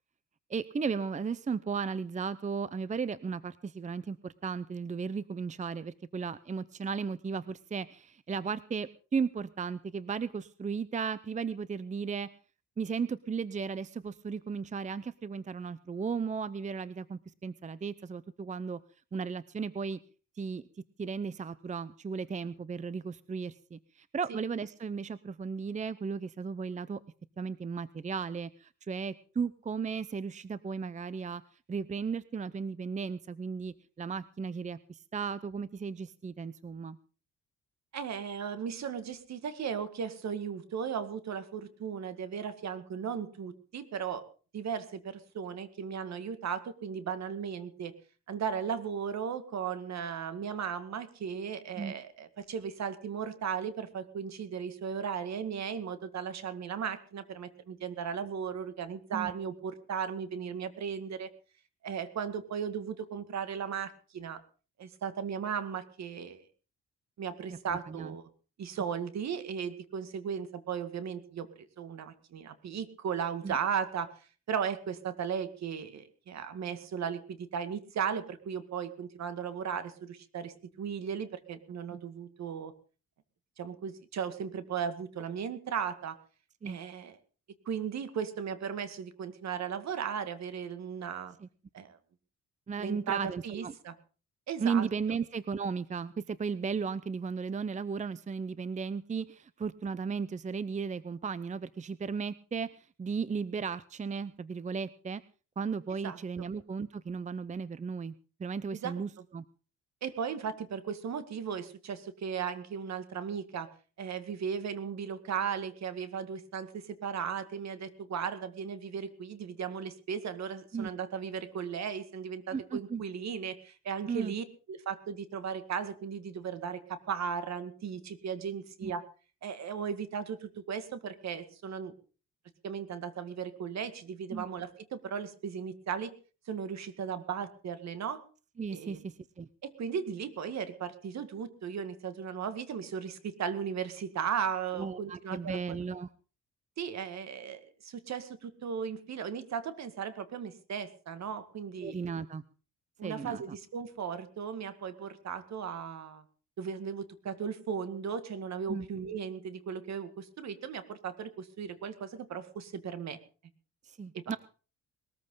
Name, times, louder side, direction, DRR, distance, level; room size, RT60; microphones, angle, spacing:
voice 1, 0.5-12.3 12.8-18.8 19.1-20.0 20.4-20.6 21.0-27.0 27.4-31.4 31.7-37.0 51.8-51.9 59.1-59.3 67.7-68.1 73.4-73.6 86.6-86.8 91.4-91.5 92.7-93.7 94.6-105.2 105.6-108.1 108.4-109.4 120.7-120.9 122.5-123.0 124.1-124.3 128.8-128.9 134.3-134.5 138.6-139.5 144.7-146.1 151.8-152.4 153.0-153.4 158.7-158.9 163.8-164.4, right 5 dB, 25° right, 17 dB, 0.7 m, -35 dB
voice 2, 37.9-44.2 44.5-47.9 48.3-61.3 61.8-64.4 64.8-66.5 67.2-68.2 68.6-74.1 74.5-82.7 83.6-86.2 86.7-87.2 87.7-91.4 91.7-92.0 92.8-94.0 94.5-94.9 106.0-106.5 108.7-108.9 110.0-113.7 114.0-129.0 129.4-131.9 132.6-136.1 136.5-138.2 138.7-139.0 139.6-145.6 146.8-152.0 153.0-156.2 156.6-163.2 164.1-164.3, right 7 dB, 60° right, 11 dB, 2.0 m, -36 dB
21.0 x 14.0 x 3.9 m, 0.37 s
cardioid pair, 90°, 30 cm